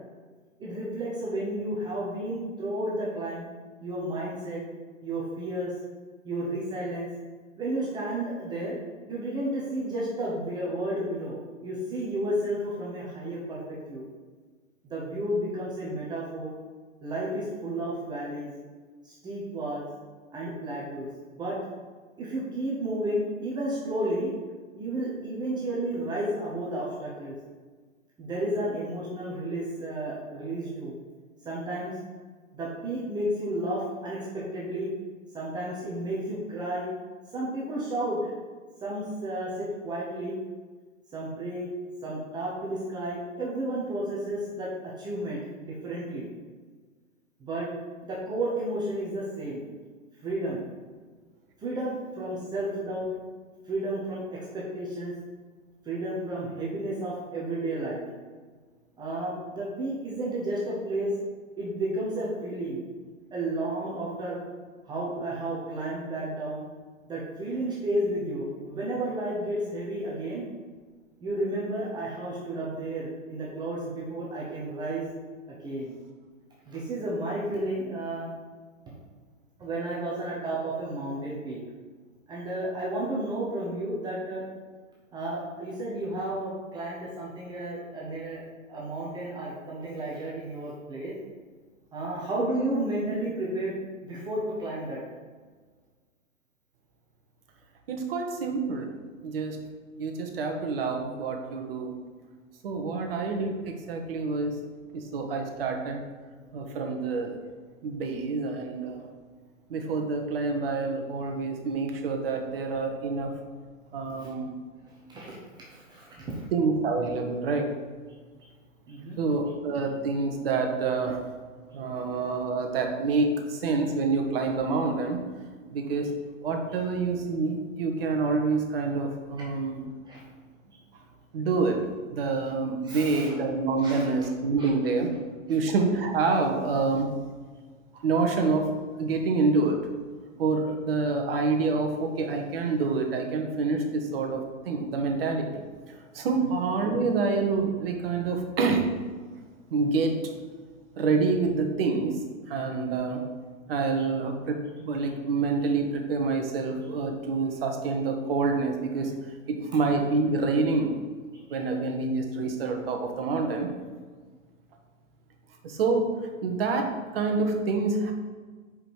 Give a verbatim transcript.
It reflects when you have been throughout the climb, your mindset, your fears, your resilience. When you stand there, you didn't see just the wi- world below. You see yourself from a higher perspective. The view becomes a metaphor. Life is full of valleys, steep paths, and plateaus. But if you keep moving, even slowly, you will eventually rise above the obstacles. There is an emotional release, uh, release too. Sometimes the peak makes you laugh unexpectedly, sometimes it makes you cry. Some people shout, some uh, sit quietly, some pray, some talk to the sky. Everyone processes that achievement differently, but the core emotion is the same: freedom. Freedom from self doubt, freedom from expectations, freedom from heaviness of everyday life. Uh, the peak isn't just a place, it becomes a feeling. A long after how I have climbed back down, that feeling stays with you. Whenever life gets heavy again, you remember I have stood up there in the clouds before I can rise again. This is uh, my feeling uh, when I was on the top of a mountain peak. And uh, I want to know from you that uh, uh, you said you have climbed something uh, uh, near a mountain or something like that in your place. Uh, how do you mentally prepare before to climb that? It's quite simple. Just you just have to love what you do. So what I did exactly was so I started uh, from the base and uh, before the climb I'll always make sure that there are enough um, things available, right? Mm-hmm. So uh, things that uh, uh, that make sense when you climb a mountain, because whatever you see, you can always kind of um, do it. The way the mountain is building there, you should have um, notion of getting into it, or the idea of okay, I can do it, I can finish this sort of thing. The mentality. So always I will like kind of get ready with the things and uh, I'll uh, pre- like mentally prepare myself uh, to sustain the coldness because it might be raining when uh, when we just reach the top of the mountain. So that kind of things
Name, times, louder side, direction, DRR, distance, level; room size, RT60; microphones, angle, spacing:
voice 1, 0.6-3.4 3.8-4.6 5.0-5.7 6.2-7.1 7.6-8.8 9.1-14.0 14.9-16.5 17.0-18.5 19.0-19.8 20.3-21.1 21.4-21.6 22.2-24.3 24.7-27.4 28.2-31.0 31.4-31.9 32.5-34.9 35.3-36.9 37.3-38.3 38.8-40.4 41.1-41.7 42.0-46.3 47.4-47.7 48.0-49.6 50.2-50.6 51.6-53.1 53.7-55.1 55.8-58.0 59.0-61.1 61.6-62.8 63.3-64.4 64.8-66.6 67.1-70.4 71.2-75.1 75.5-75.9 76.7-78.3 79.6-81.6 82.3-84.4 85.1-88.4 88.7-91.1 91.9-93.7 94.0-95.0 114.2-114.4 115.1-116.5 118.9-119.2 130.0-130.2 132.8-133.4 133.8-134.1 134.6-134.7, right 1 dB, 10° right, -6 dB, 0.8 m, -32 dB
voice 2, 97.9-98.9 99.2-99.6 100.0-101.9 102.6-104.5 104.9-106.0 106.5-107.4 107.8-109.1 109.7-113.3 113.9-114.5 116.5-117.7 119.2-121.2 121.7-125.2 125.7-126.1 126.4-129.8 131.3-135.1 135.5-137.1 138.0-138.7 139.0-139.8 140.4-145.6 146.1-148.8 149.7-150.2 151.0-152.2 152.5-153.2 153.7-159.1 159.5-160.9 161.5-163.7 165.6-166.0 166.4-166.9 167.1-168.1, right 4 dB, 45° right, 3 dB, 1.0 m, -27 dB
5.0 x 4.8 x 4.7 m, 1.5 s
figure-of-eight pair, 120°, 40 cm